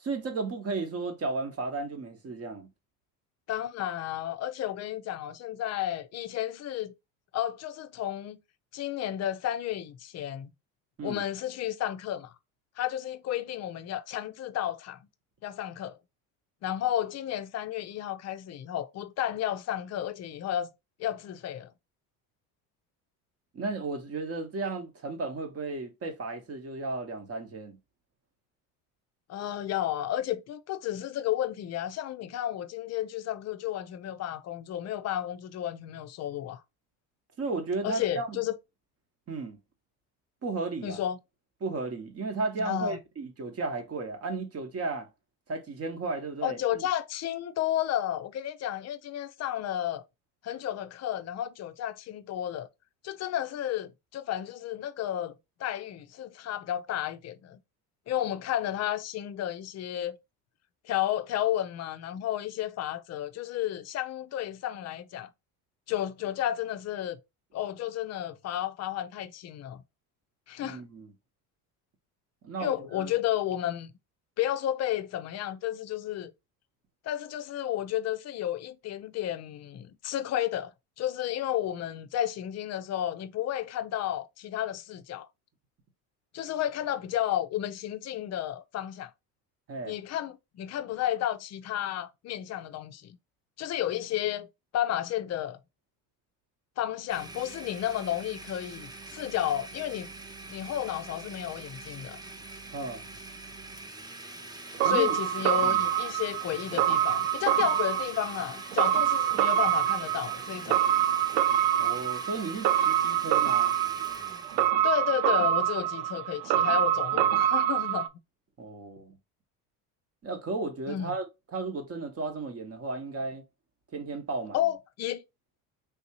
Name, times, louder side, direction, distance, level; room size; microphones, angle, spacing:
voice 1, 0.0-2.7 11.0-11.2 23.5-27.8 37.4-38.4 39.3-39.6 40.4-41.0 41.6-45.1 45.5-46.8 70.6-71.1 72.4-73.1 89.7-90.0 102.7-103.1 104.8-105.2 105.6-105.8 111.8-113.7 118.6-119.2 120.2-123.4 123.9-124.6, right 3 dB, 35° right, 1.0 m, -34 dB
voice 2, 3.5-6.9 7.3-8.4 8.7-10.5 11.0-12.3 12.8-15.0 15.4-16.0 16.6-20.7 21.0-21.7 29.3-36.6 37.8-38.6 40.8-41.2 42.6-43.0 46.4-50.0 50.4-52.7 53.0-55.3 55.6-57.6 58.1-60.2 60.8-65.3 65.9-67.2 67.5-69.8 70.5-70.8 72.6-73.9 74.4-76.3 77.0-80.7 81.0-85.3 86.3-89.1 89.8-93.2 93.6-94.5 94.7-95.6 96.8-100.1 100.5-102.2 104.8-110.8 114.8-118.1 120.9-121.1 124.5-125.2, left 12 dB, 40° left, 0.5 m, -32 dB
Domestic sounds home sounds, 97.1-114.7, right 2 dB, 10° right, 0.5 m, -44 dB
sound 1, 104.8-118.1, right 11 dB, 75° right, 0.5 m, -26 dB
3.5 x 2.6 x 2.8 m
supercardioid pair, 90°, 42 cm